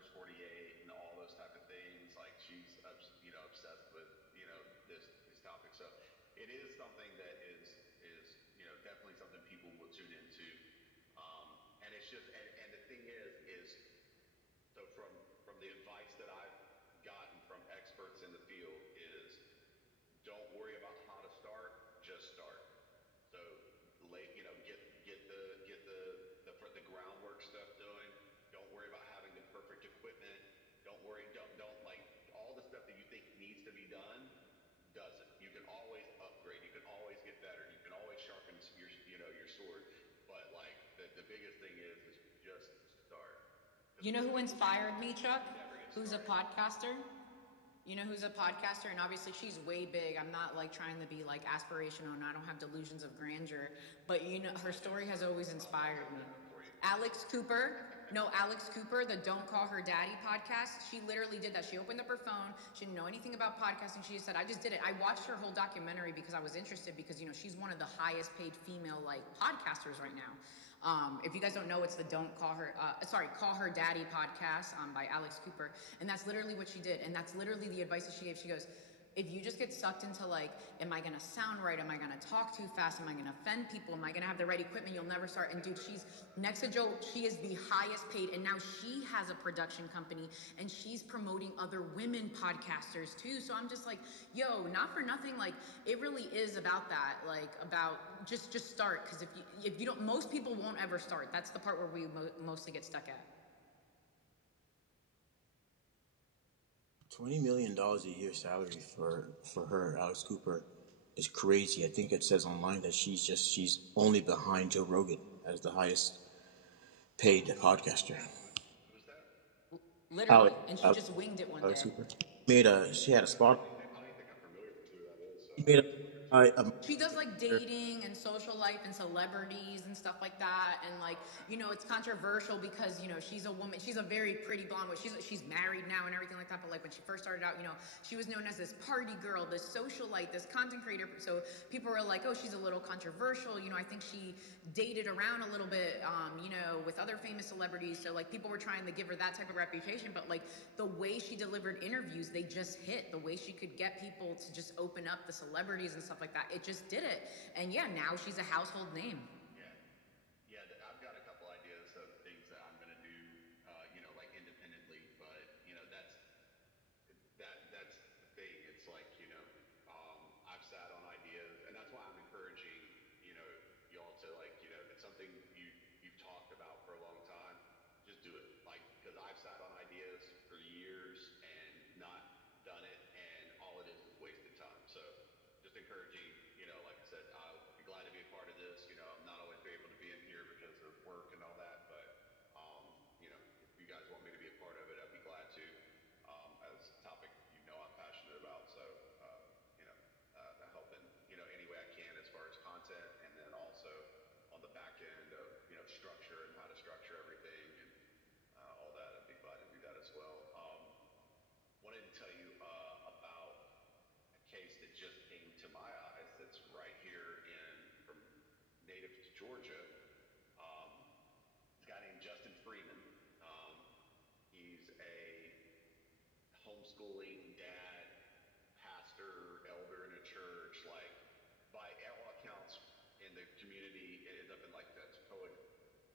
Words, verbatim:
forty-eight and all those type of things. Like she's, you know, obsessed with, you know, this, this topic. So it is something that is, is, you know, definitely something people will tune into. Um, and it's just, and, and the thing is, is so from, from the advice that I've gotten from experts in the field is don't worry about how to start, just start. So late, you know, get, get the, get the, the, the groundwork stuff doing. Don't worry about having the perfect equipment. Don't worry, don't, don't like all the stuff that you think needs to be done, doesn't. You can always upgrade. You can always get better. You can always sharpen your, you know, your sword. But like the, the biggest thing is, is just start. You know who inspired me, Chuck? Who's a podcaster? You know who's a podcaster? And obviously she's way big. I'm not like trying to be like aspirational and I don't have delusions of grandeur. But you know, her story has always inspired me. Alex Cooper. No, Alex Cooper, the Don't Call Her Daddy podcast. She literally did that. She opened up her phone. She didn't know anything about podcasting. She just said, I just did it. I watched her whole documentary because I was interested because, you know, she's one of the highest paid female like podcasters right now. Um, if you guys don't know, it's the Don't Call Her, uh, sorry, Call Her Daddy podcast um, by Alex Cooper. And that's literally what she did. And that's literally the advice that she gave. She goes, if you just get sucked into like, am I going to sound right? Am I going to talk too fast? Am I going to offend people? Am I going to have the right equipment? You'll never start. And dude, she's next to Joe. She is the highest paid. And now she has a production company and she's promoting other women podcasters too. So I'm just like, yo, not for nothing. Like it really is about that. Like about just, just start. Cause if you, if you don't, most people won't ever start. That's the part where we mo- mostly get stuck at. twenty million dollars a year salary for, for her, Alex Cooper, is crazy. I think it says online that she's just, she's only behind Joe Rogan as the highest paid podcaster. Who's that? Literally, Alex, and she Alex, just winged it one Alex day. Cooper. Made a, she had a spot. She made a, I, um, she does like dating and social life and celebrities and stuff like that. And like, you know, it's controversial because, you know, she's a woman, she's a very pretty blonde woman. She's, she's married now and everything like that. But like when she first started out, you know, she was known as this party girl, this socialite, this content creator. So people were like, oh, she's a little controversial. You know, I think she dated around a little bit, um, you know, with other famous celebrities. So like people were trying to give her that type of reputation, but like the way she delivered interviews, they just hit. The way she could get people to just open up, the celebrities and stuff like that, it just did it. And yeah, now she's a household name. Yeah, yeah. I've got a couple ideas of things that I'm gonna do, uh, you know, like independently. But you know, that's that that's the thing. It's like, you know, um, I've sat on ideas, and that's why I'm encouraging, you know, y'all to like, you know, if it's something you you've talked about for a long time, just do it. Like, because I've sat on ideas for years and not done it, and all it is is wasted time. So. Just encouraging, you know, like I said, I'll be glad to be a part of this. You know, I'm not always able to be in here because of work and all that, but, um, you know, if you guys want me to be a part of it, I'd be glad to. Um, as a topic, you know, I'm passionate about, so, uh, you know, uh, helping, you know, any way I can as far as content, and then also on the back end of, you know, structure and how to structure everything and uh, all that. I'd be glad to do that as well. Um, wanted to tell you uh, about case that just came to my eyes that's right here in from native to Georgia. Um, this guy named Justin Freeman. Um, he's a homeschooling dad, pastor, elder in a church, like by all accounts in the community, it ends up in like that's poet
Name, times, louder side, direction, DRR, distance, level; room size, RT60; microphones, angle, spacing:
voice 1, 0.0-10.6 11.1-13.8 14.7-15.2 15.5-16.5 16.9-19.4 20.2-21.7 22.0-22.6 23.3-28.1 28.5-30.4 30.8-34.3 34.8-43.4 43.9-44.7 45.4-46.3 54.6-56.7 82.7-83.2 84.9-86.7 118.4-118.5 118.8-119.3 123.3-126.5 131.1-131.5 146.7-147.1 159.5-159.8 160.5-163.4 163.6-166.2 167.1-168.0 168.4-169.5 169.9-172.9 173.2-173.6 173.9-175.7 176.0-177.6 178.0-182.2 182.6-185.1 185.6-192.1 192.5-193.4 193.8-195.7 196.2-200.0 200.3-204.0 204.5-207.9 208.5-210.9 211.8-213.5 214.4-218.3 218.8-219.8 220.5-221.0 221.8-223.0 223.4-223.8 224.5-225.5 226.5-228.1 228.8-231.1 231.7-232.8 233.2-235.6, equal, 5° right, 0 dB, 1.4 m, -58 dB
voice 2, 44.0-45.5 46.0-47.1 47.9-56.3 56.8-57.7 58.1-78.9 79.2-86.0 86.4-103.2 119.7-119.8 120.1-121.9 126.8-159.3, left 5 dB, 55° left, 12 dB, 0.8 m, -40 dB
voice 3, 107.2-110.6 111.2-115.2 115.4-116.1 117.2-118.4 120.3-120.5 120.8-121.0 121.6-121.9 122.5-123.6 125.7-125.8 126.3-126.7 127.5-127.6, right 7 dB, 80° right, 20 dB, 0.4 m, -30 dB
25.5 x 24.5 x 4.6 m, 2.7 s
head